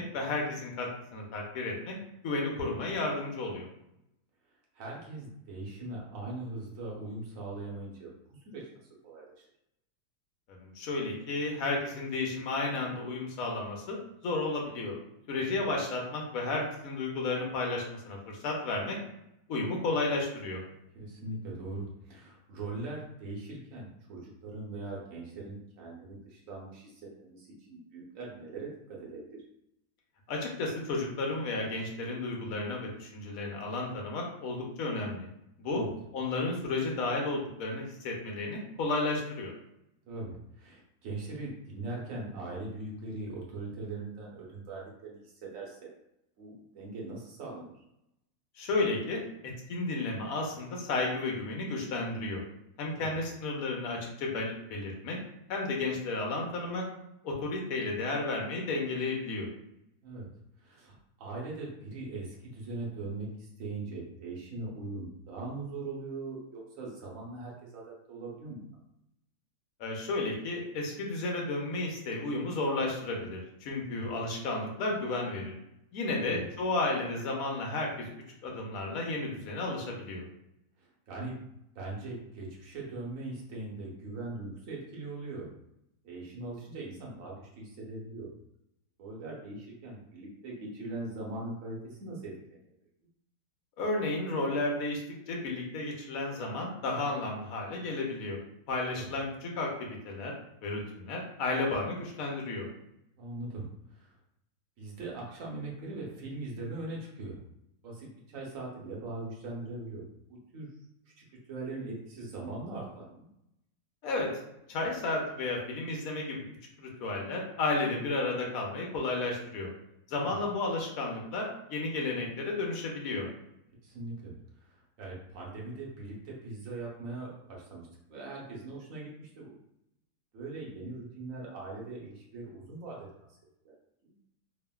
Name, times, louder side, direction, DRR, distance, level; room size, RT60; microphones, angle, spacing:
voice 1, 0.0-1.9 2.2-3.7 10.5-15.0 15.3-19.0 19.5-20.6 30.3-35.3 35.6-35.8 36.1-39.5 48.6-52.4 52.8-55.2 55.5-56.8 57.2-59.5 69.8-75.5 75.9-78.1 78.4-80.2 93.8-95.0 95.3-98.4 98.7-100.3 100.6-102.7 114.0-114.3 114.7-116.4 116.8-119.7 120.1-123.3, left 2 dB, 70° left, 0 dB, 1.1 m, -32 dB
voice 2, 4.7-8.7 9.0-9.5 20.9-29.4 35.7-35.9 40.1-45.9 46.4-47.8 52.9-53.1 60.0-60.3 60.6-68.6 73.9-74.1 76.2-76.4 80.8-81.4 81.7-85.5 86.0-88.3 89.0-92.6 98.9-99.1 103.2-104.1 104.8-107.4 107.8-110.0 110.3-110.7 111.2-113.3 120.2-120.4 123.8-129.5 130.3-133.4 133.6-133.7, right 2 dB, 65° right, -3 dB, 1.1 m, -41 dB
2.7 x 2.5 x 2.2 m, 0.81 s
omnidirectional pair, 1.6 m